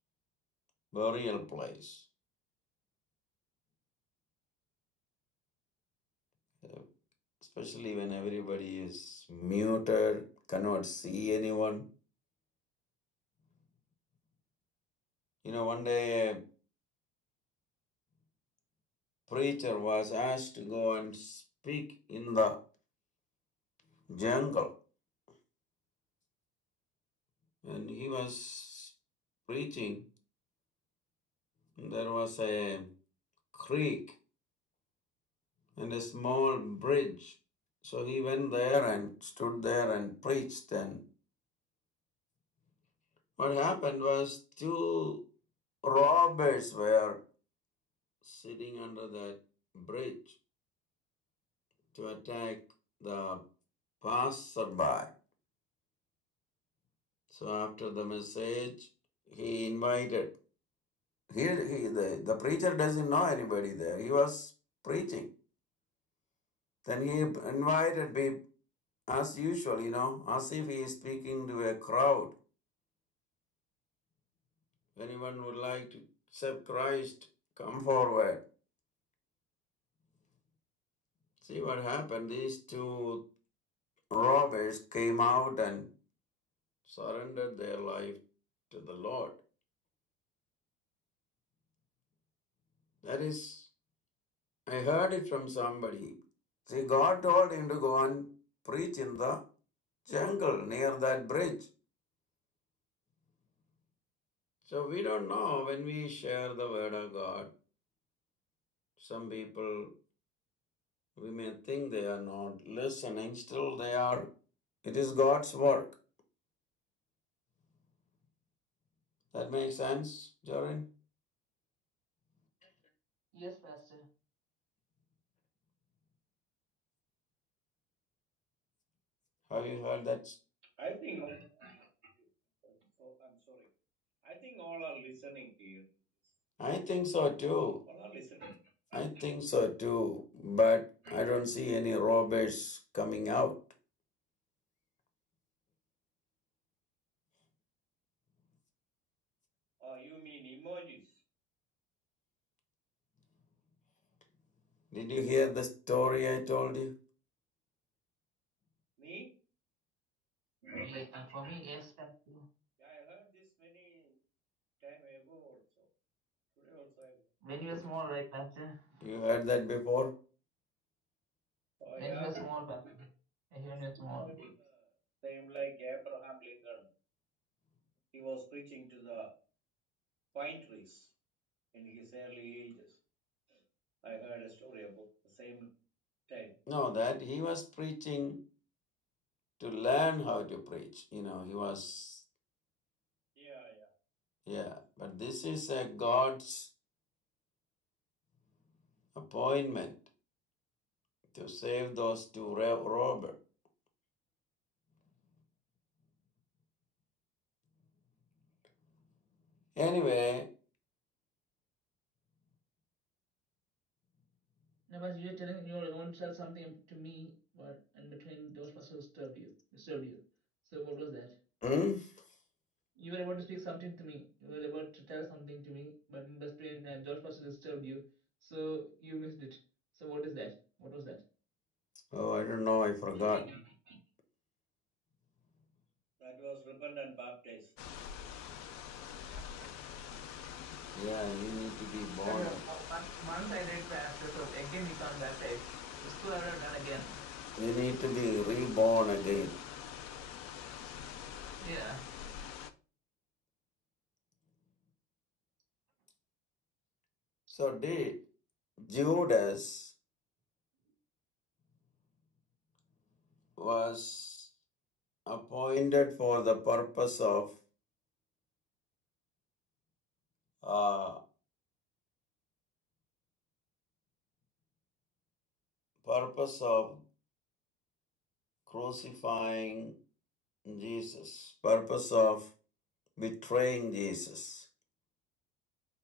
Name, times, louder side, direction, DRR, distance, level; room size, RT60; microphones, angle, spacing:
voice 1, 0.9-2.0 6.7-6.8 7.6-11.8 15.4-16.4 19.3-21.8 22.1-22.6 24.1-24.7 27.6-28.9 29.5-30.0 31.8-32.9 33.6-34.0 35.8-37.3 37.8-41.0 43.4-45.2 45.8-47.2 48.3-49.4 49.7-50.2 52.0-52.6 53.0-53.4 54.0-55.1 57.4-58.9 59.3-60.3 61.3-64.5 64.8-65.3 66.9-68.4 69.1-72.3 75.0-76.0 76.3-77.1 77.6-78.4 81.4-83.2 84.1-85.9 87.0-88.2 88.7-89.3 93.0-93.7 94.7-96.1 96.7-98.3 98.7-99.4 100.1-101.6 104.7-107.5 109.0-109.9 111.2-114.3 114.8-115.9 119.3-120.8 129.5-130.4 136.6-137.8 138.9-140.8 141.1-143.5 154.9-156.9 169.0-170.1 186.7-188.4 189.6-192.2 194.5-196.7 199.2-200.0 201.3-203.3 209.8-210.5 221.6-222.1 232.1-233.4 240.9-242.6 247.6-249.5 257.5-258.1 258.8-259.9 263.6-264.5 265.3-267.5 270.6-271.2 276.1-277.0 278.7-279.9 280.6-282.5 283.2-284.6, left 4 dB, 20° left, 7 dB, 0.8 m, -33 dB
voice 2, 123.3-124.1 160.8-162.5 167.4-169.1 172.0-173.1 173.5-174.3 214.9-220.2 220.7-221.3 223.0-228.0 228.4-229.6 230.0-230.5 230.8-231.2 242.2-245.7 246.0-247.2 251.6-252.1, right 2 dB, 65° right, 2 dB, 2.0 m, -43 dB
voice 3, 130.8-131.9 132.6-132.7 133.0-133.7 134.2-135.8 136.7-136.8 137.9-138.6 138.9-139.2 141.0-141.2 149.8-151.0 159.0-159.3 160.6-161.6 162.8-164.1 164.8-165.6 166.6-167.2 171.8-172.5 174.2-174.8 175.2-176.8 178.1-179.3 180.3-181.1 181.7-182.8 183.5-183.6 184.0-185.1 185.3-185.7 186.3-186.5 193.4-193.9 233.1-233.6 233.9-234.0 236.2-237.7 239.3-239.7, right 4 dB, 85° right, -3 dB, 1.6 m, -47 dB
sound 1, 237.8-252.7, left 9 dB, 55° left, 0.6 m, -45 dB
5.2 x 2.2 x 4.0 m, 0.34 s
hypercardioid pair, 65°, 34 cm